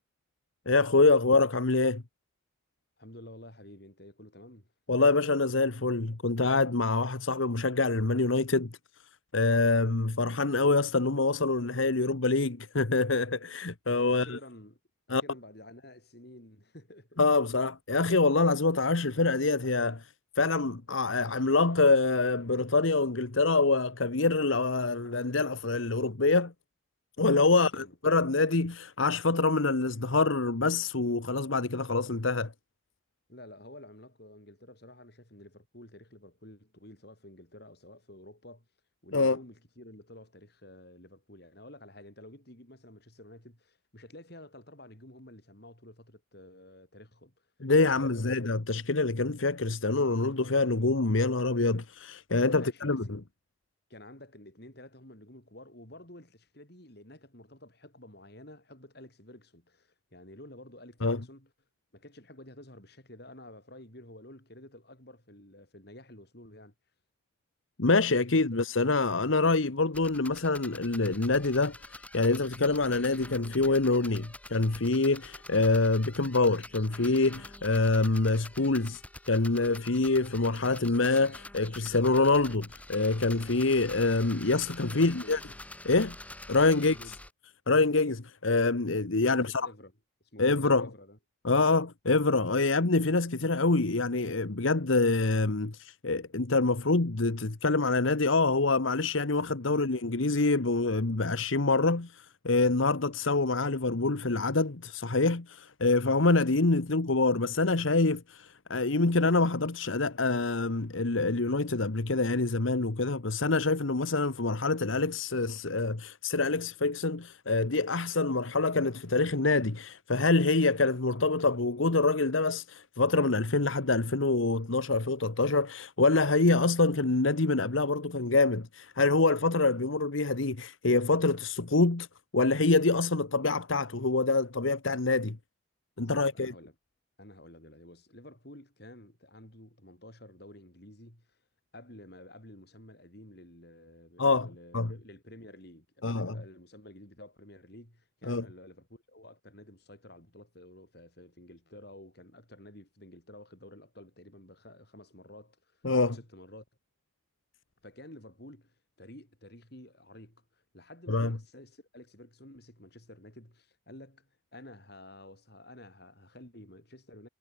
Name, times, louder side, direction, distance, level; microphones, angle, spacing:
voice 1, 0.7-2.0 4.9-8.7 9.3-14.4 15.1-15.2 17.2-20.0 20.4-26.5 27.2-32.5 39.1-39.4 47.6-53.2 61.0-61.2 67.8-79.0 79.3-85.4 85.8-86.1 86.5-87.0 87.7-89.7 90.4-90.9 91.4-132.1 132.3-135.4 136.0-136.5 144.2-144.9 146.0-146.4 148.2-148.4 155.8-156.2 161.1-161.4, left 3 dB, 85° left, 1.3 m, -26 dB
voice 2, 3.0-4.7 14.1-14.8 15.1-17.2 27.5-28.0 33.3-38.6 39.0-47.3 47.9-48.4 52.5-53.0 53.9-61.5 61.9-66.7 68.5-68.6 84.9-85.5 86.8-87.2 89.3-89.9 90.3-91.2 99.7-99.8 136.1-136.7 137.2-141.4 141.7-156.6 157.8-160.4 160.7-167.3, left 1 dB, 55° left, 6.7 m, -51 dB
sound 1, 69.9-87.3, left 1 dB, 5° left, 2.0 m, -47 dB
head